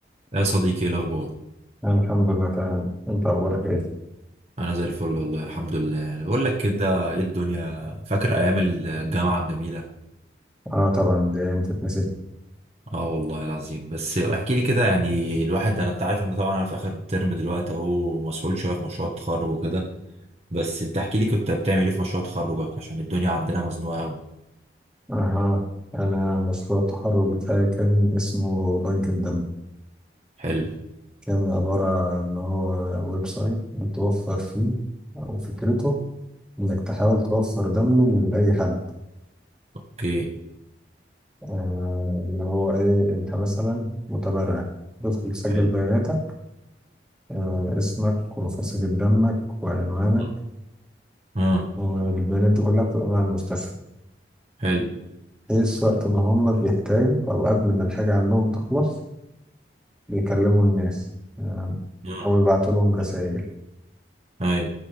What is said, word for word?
يا صديقي، إيه الأخبار؟ أنا الحمد لله تمام. أنت أخبارك إيه؟ أنا زي الفل والله، الحمد لله. بقول لك كده، إيه الدنيا؟ فاكر أيام الجامعة الجميلة؟ آه طبعا، دي أنت تتنسي. آه والله العظيم. بس احكي لي كده، يعني الواحد، أنا أنت عارف إن طبعا أنا في آخر الترم دلوقتي أهو، مسؤول شوية في مشروع التخرج وكده. بس أنت احكي لي، كنت بتعمل إيه في مشروع تخرجك؟ عشان الدنيا عندنا مزنوقة أوي. أها، أنا مشروع التخرج بتاعي كان اسمه بنك الدم. حلو. كان عبارة عن إن هو ويب سايت بتوفر فيه، أو فكرته إنك تحاول توفر دم لأي حد. أوكي. آه، اللي هو إيه، أنت مثلا متبرع تدخل تسجل حلو. بياناتك، آه، اسمك وفصيلة دمك وعنوانك، آه. والبيانات دي كلها بتبقى مع المستشفى. حلو. بحيث وقت ما هم بيحتاجوا أو قبل ما الحاجة عندهم تخلص بيكلموا الناس، يعني، أو آه. يبعتوا لهم رسائل. أيوه.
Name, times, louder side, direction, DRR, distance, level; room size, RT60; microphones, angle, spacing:
voice 1, 0.3-1.3 4.6-9.8 12.9-19.9 20.5-24.2 30.4-30.7 40.0-40.3 45.5-45.7 50.2-50.3 51.3-51.7 54.6-55.0 62.0-62.3 64.4-64.7, right 1 dB, 35° right, 0 dB, 1.2 m, -25 dB
voice 2, 1.8-3.8 10.7-12.0 25.1-25.6 25.9-29.4 31.3-34.8 35.1-36.0 36.6-38.8 41.5-44.7 45.0-46.2 47.3-49.4 49.6-50.2 51.8-53.7 55.5-58.9 60.1-61.0 61.4-61.8 62.2-63.4, equal, 5° right, -1 dB, 1.7 m, -23 dB
14.5 x 5.9 x 3.5 m, 0.89 s
head